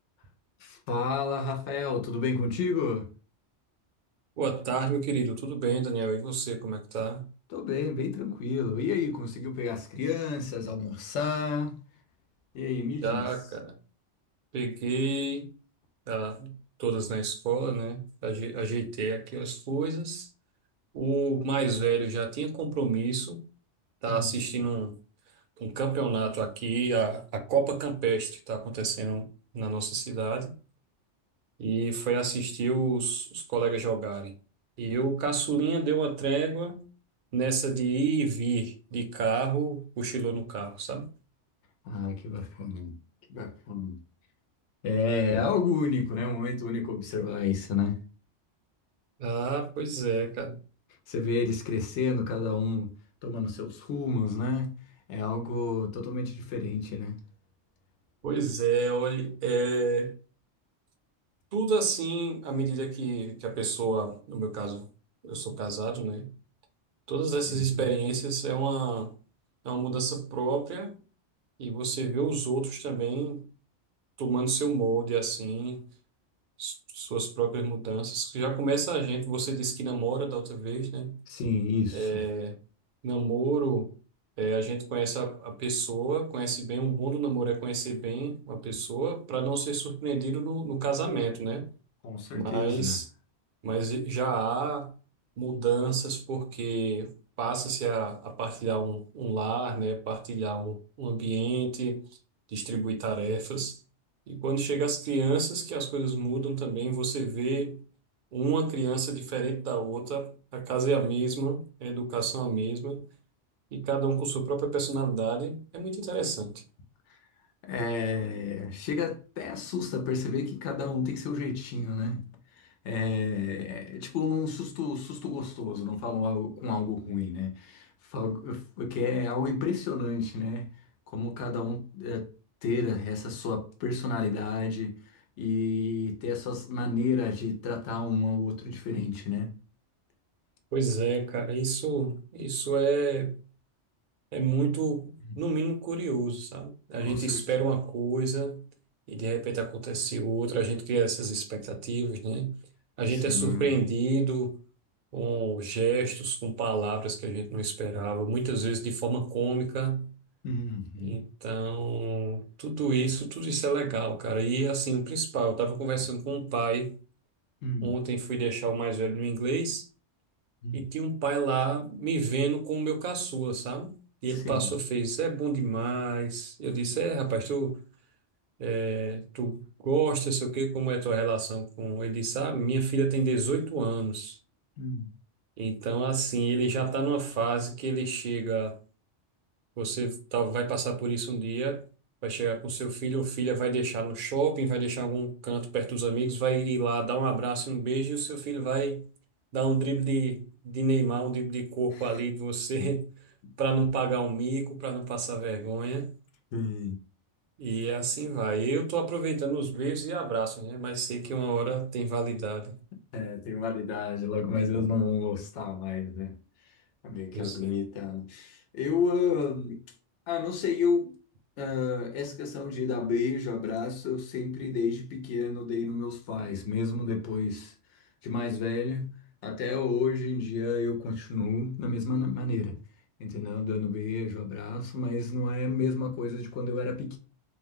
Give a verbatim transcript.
Fala, Rafael, tudo bem contigo? Boa tarde, meu querido. Tudo bem, Daniel? E você, como é que tá? Tô bem, bem tranquilo. E aí, conseguiu pegar as crianças, almoçar? E aí, me Já, diz. cara. Peguei tá, todas na escola, né? Aje- Ajeitei aqui as coisas. O mais velho já tinha compromisso, tá Hum. assistindo um, um campeonato aqui, a, a Copa Campestre, que está acontecendo na nossa cidade, e foi assistir os, os colegas jogarem. E o caçulinha deu uma trégua nessa de ir e vir de carro, cochilou no carro, sabe? Ah, que bacana, que bacana. É algo único, né? Um momento único observar isso, né? Ah, pois é, cara. Você vê eles crescendo, cada um tomando seus rumos, né? É algo totalmente diferente, né? Pois é, olha, é, tudo assim, à medida que, que a pessoa, no meu caso, eu sou casado, né? Todas essas Uhum. experiências é uma, é uma mudança própria e você vê os outros também tomando seu molde, assim, s- suas próprias mudanças. Já começa a gente, você disse que namora da outra vez, né? Sim, isso. Namoro, é, a gente conhece a, a pessoa, conhece bem, o bom do namoro é conhecer bem uma pessoa para não ser surpreendido no, no casamento, né? Com certeza. Mas, mas já há mudanças porque passa-se a, a partilhar um, um lar, né? Partilhar um, um ambiente, distribuir tarefas. E quando chega as crianças, que as coisas mudam também, você vê uma criança diferente da outra, a casa é a mesma, a educação é a mesma e cada um com sua própria personalidade, é muito interessante. É, chega até assusta perceber que cada um tem seu jeitinho, né? É, é, tipo um susto, susto gostoso, não falo algo, com algo ruim, né? Falo que é algo impressionante, né? Como cada um é, ter essa sua personalidade e ter as suas maneiras de tratar um ao outro diferente, né? Pois é, cara, isso, isso é, é muito, no mínimo, curioso, sabe? A Com gente espera certeza. uma coisa e de repente acontece outra, a gente cria essas expectativas, né? A gente é Sim, surpreendido com gestos, com palavras que a gente não esperava, muitas vezes de forma cômica. uhum, Então, tudo isso, tudo isso é legal, cara. E assim, o principal, eu estava conversando com o pai, uhum, ontem fui deixar o mais velho no inglês. E uhum. tinha um pai lá me vendo como meu caçula, sabe? E ele passou e Sim, fez, é bom demais. Eu disse, é, rapaz, tu, é, tu gosta, sei o quê, como é a tua relação com ele? Disse, ah, minha filha tem dezoito anos. uhum, Então, assim, ele já está numa fase que ele chega, você tá, vai passar por isso um dia, vai chegar com seu filho ou filha, vai deixar no shopping, vai deixar em algum canto perto dos amigos, vai ir lá dar um abraço e um beijo, e o seu filho vai dar um drible de, de Neymar, um drible de corpo ali de você, para não pagar um mico, para não passar vergonha. sim. E assim vai. Eu estou aproveitando os beijos e abraços, né? Mas sei que uma hora tem validade. É, tem validade, logo mais eles não vão gostar mais, né? É mercado Pois é. limitado. Eu, ah, ah, não sei, eu, ah, essa questão de dar beijo, abraço, eu sempre desde pequeno dei nos meus pais, mesmo depois de mais velho, até hoje em dia eu continuo da mesma maneira, entendeu? Dando beijo, abraço, mas não é a mesma coisa de quando eu era pequeno,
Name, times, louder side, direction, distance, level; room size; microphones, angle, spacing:
voice 1, 0.6-3.1 7.5-11.8 12.5-13.3 24.1-24.3 41.8-43.0 43.3-44.0 44.8-48.0 51.1-52.9 53.2-54.7 55.1-57.2 67.5-67.9 81.3-82.2 92.0-93.0 117.6-122.2 122.6-130.7 131.1-132.3 132.6-135.0 135.4-139.6 147.0-147.4 153.1-153.7 160.4-161.2 167.6-167.9 170.6-170.9 174.3-174.7 184.8-185.1 202.8-202.9 203.4-203.5 206.5-207.0 213.1-216.4 217.0-219.8 220.3-221.1 221.6-227.7 228.2-229.1 229.4-232.8 233.2-237.2, left 4 dB, 80° left, 0.9 m, -30 dB
voice 2, 4.4-7.3 13.0-13.8 14.5-15.5 16.1-16.5 16.8-20.3 20.9-23.4 24.0-25.0 25.6-29.3 29.5-30.5 31.6-34.3 34.8-36.8 37.3-41.1 49.2-50.6 58.2-60.2 61.5-64.9 65.2-66.3 67.1-69.2 69.6-70.9 71.6-73.4 74.2-75.9 76.6-81.2 81.9-82.6 83.0-83.9 84.4-91.7 92.3-93.1 93.6-94.9 95.4-102.0 102.5-103.8 104.3-107.8 108.3-113.1 113.7-116.6 117.7-117.8 140.7-143.4 144.3-148.6 149.1-152.6 153.0-154.6 155.1-160.1 161.0-167.0 167.8-169.9 170.7-174.0 174.2-177.8 178.6-184.4 185.6-188.8 189.8-191.8 192.2-199.0 199.5-203.1 203.6-206.1 207.6-212.8 217.3-217.7, right 4 dB, 55° right, 0.6 m, -29 dB
2.4 x 2.2 x 3.4 m
omnidirectional pair, 1.2 m